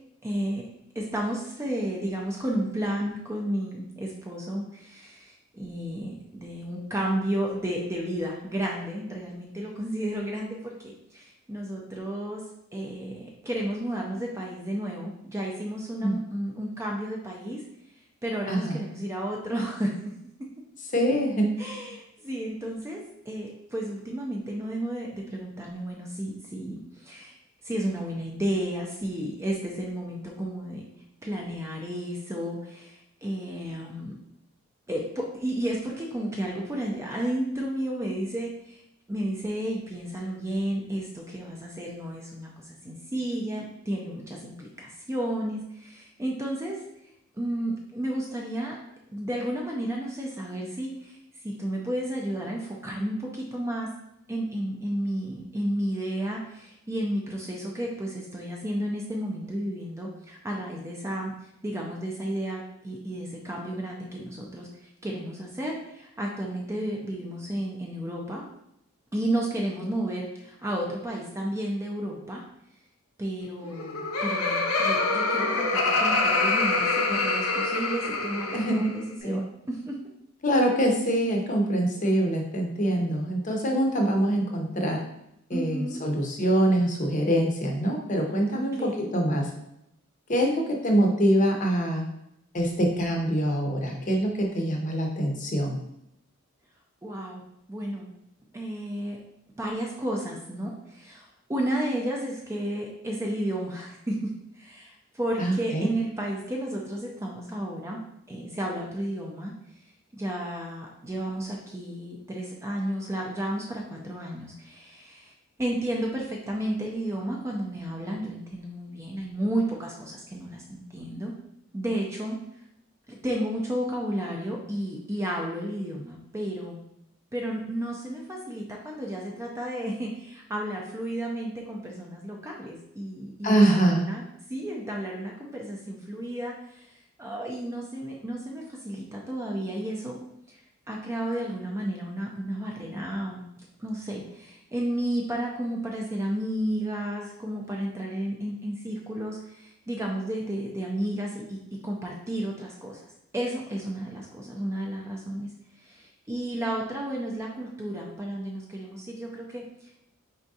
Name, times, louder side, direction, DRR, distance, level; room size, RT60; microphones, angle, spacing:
voice 1, 0.2-0.6 0.9-12.4 12.7-17.6 18.2-20.0 20.4-20.5 21.6-27.4 27.6-30.8 31.2-34.1 34.9-38.8 39.1-46.8 47.4-48.8 49.1-53.9 54.3-68.4 69.1-72.4 73.2-80.0 85.5-86.0 88.5-89.1 97.0-97.4 97.7-98.1 98.5-99.2 99.6-108.0 108.3-109.5 110.1-115.3 115.6-121.3 121.7-122.4 123.1-126.8 127.3-134.2 134.5-140.2 140.5-143.4 143.8-153.0 153.3-160.0, right 1 dB, 15° right, -1 dB, 0.4 m, -32 dB
voice 2, 18.5-18.8 20.9-21.5 78.5-78.9 79.2-79.4 80.4-85.0 85.5-89.5 90.3-92.0 92.5-95.8 105.4-105.9 133.4-134.0, right 1 dB, 35° left, 1 dB, 0.7 m, -24 dB
Laughter, 73.6-78.9, left 3 dB, 85° left, 0.7 m, -25 dB
4.4 x 3.6 x 2.7 m, 0.79 s
head